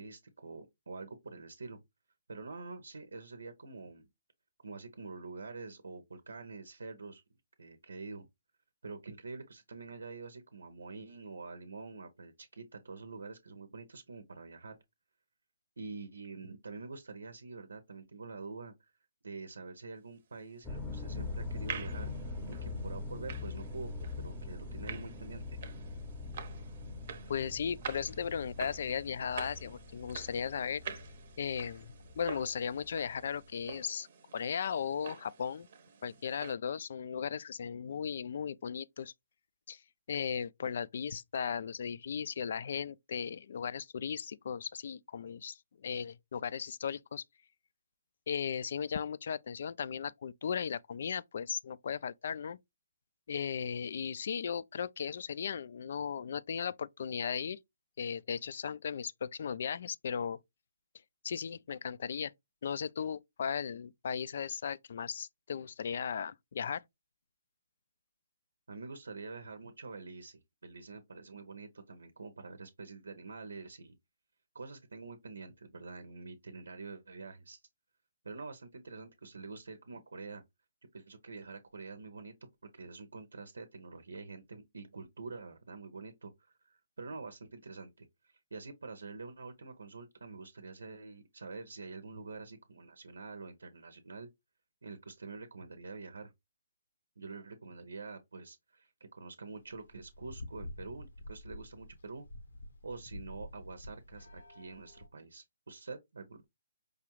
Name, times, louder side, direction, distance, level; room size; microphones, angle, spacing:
voice 1, 0.0-1.8 2.3-4.1 4.6-7.2 7.6-8.3 8.8-14.8 15.8-18.9 19.2-25.6 68.7-74.0 74.5-77.6 78.2-80.4 80.9-82.3 82.7-94.3 94.8-96.3 97.2-102.2 102.8-106.4, right 3 dB, 90° right, 0.7 m, -46 dB
sound 1, 20.5-36.5, right 7 dB, 50° right, 0.7 m, -48 dB
sound 2, 20.6-32.8 33.2-33.7, left 3 dB, 5° left, 0.7 m, -43 dB
voice 2, 27.3-30.8 31.4-34.1 34.3-35.7 36.0-39.1 39.7-39.8 40.1-47.2 48.3-52.6 53.3-57.6 58.0-60.4 61.2-62.3 62.6-66.8, left 7 dB, 55° left, 0.3 m, -36 dB
sound 3, 99.6-105.1, left 1 dB, 75° left, 0.8 m, -48 dB
4.9 x 2.4 x 3.0 m
hypercardioid pair, 155°, 0 cm